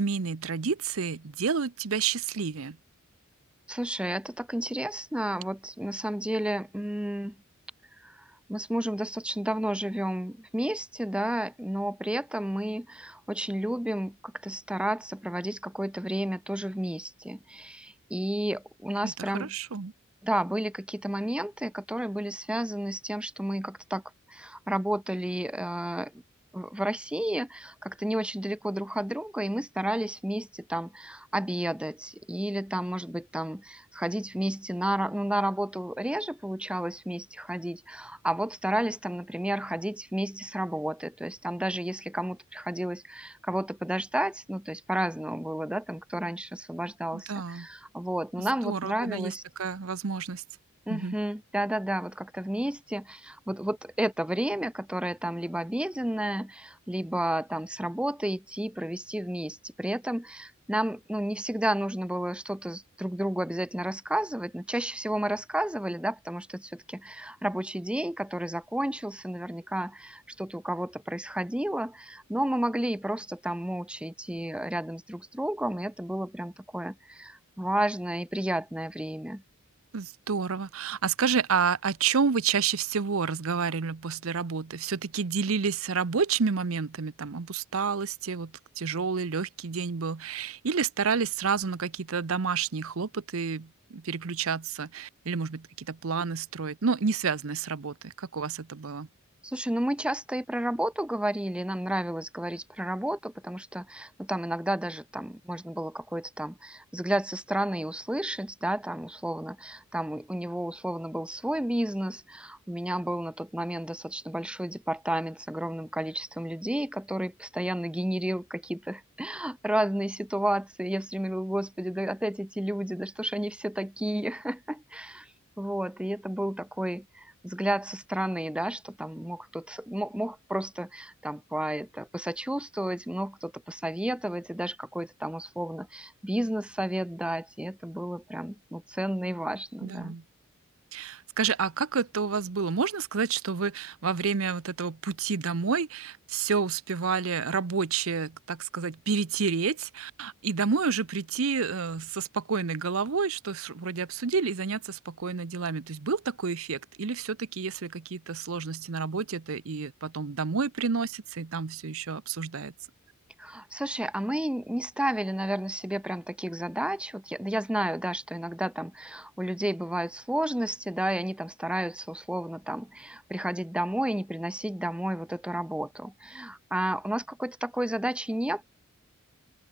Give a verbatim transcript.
Семейные традиции делают тебя счастливее? Слушай, это так интересно. Вот на самом деле, м, мы с мужем достаточно давно живем вместе, да, но при этом мы очень любим как-то стараться проводить какое-то время тоже вместе. И у нас Это прям, хорошо. да, были какие-то моменты, которые были связаны с тем, что мы как-то так работали э, в в России, как-то не очень далеко друг от друга, и мы старались вместе там обедать или там, может быть, там сходить вместе на, ра- ну, на работу реже получалось вместе ходить, а вот старались там, например, ходить вместе с работы. То есть там даже если кому-то приходилось кого-то подождать, ну, то есть по-разному было, да, там кто раньше освобождался, Да, вот, но нам вот здорово, когда есть нравилось. такая возможность. Мгм. Мгм. Да-да-да, вот как-то вместе. Вот вот это время, которое там либо обеденное, либо там с работы идти провести вместе. При этом нам, ну, не всегда нужно было что-то с друг другу обязательно рассказывать, но чаще всего мы рассказывали, да, потому что это все-таки рабочий день, который закончился, наверняка что-то у кого-то происходило, но мы могли и просто там молча идти рядом с друг с другом, и это было прям такое важное и приятное время. Здорово. А скажи, а о чем вы чаще всего разговаривали после работы? Все таки делились рабочими моментами, там, об усталости, вот тяжелый, легкий день был, или старались сразу на какие-то домашние хлопоты переключаться, или, может быть, какие-то планы строить, ну, не связанные с работой? Как у вас это было? Слушай, ну мы часто и про работу говорили, и нам нравилось говорить про работу, потому что, ну, там иногда даже там можно было какой-то там взгляд со стороны услышать, да, там условно, там у у него условно был свой бизнес, у меня был на тот момент достаточно большой департамент с огромным количеством людей, который постоянно генерил какие-то разные ситуации. Я все время говорю, господи, да опять эти люди, да что ж они все такие? Вот, и это был такой взгляд со стороны, да, что там мог кто-то, мо- мог просто там по это, посочувствовать, мог кто-то посоветовать, и даже какой-то там условно бизнес-совет дать, и это было прям, ну, ценно и важно, Да. да. Скажи, а как это у вас было? Можно сказать, что вы во время вот этого пути домой все успевали рабочее, к так сказать, перетереть, и домой уже прийти, э, со спокойной головой, что с вроде обсудили, и заняться спокойно делами? То есть был такой эффект? Или все таки если какие-то сложности на работе, это и потом домой приносится, и там все еще обсуждается? Слушай, а мы не ставили, наверное, себе прям таких задач. Вот я, да я знаю, да, что иногда там у людей бывают сложности, да, и они там стараются условно там приходить домой и не приносить домой вот эту работу. А у нас какой-то такой задачи нет.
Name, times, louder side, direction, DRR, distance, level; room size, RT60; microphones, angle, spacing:
voice 1, 0.0-2.8 19.0-19.9 47.1-47.7 48.6-49.3 49.6-50.4 50.9-51.2 79.9-99.1 139.8-140.2 140.9-162.7, right 5 dB, 70° right, 0.7 m, -29 dB
voice 2, 3.7-7.4 8.0-19.5 20.2-24.0 24.3-26.1 26.5-49.4 50.9-79.4 99.4-125.3 125.6-140.2 163.4-178.6, right 1 dB, 5° right, 0.8 m, -31 dB
open air
head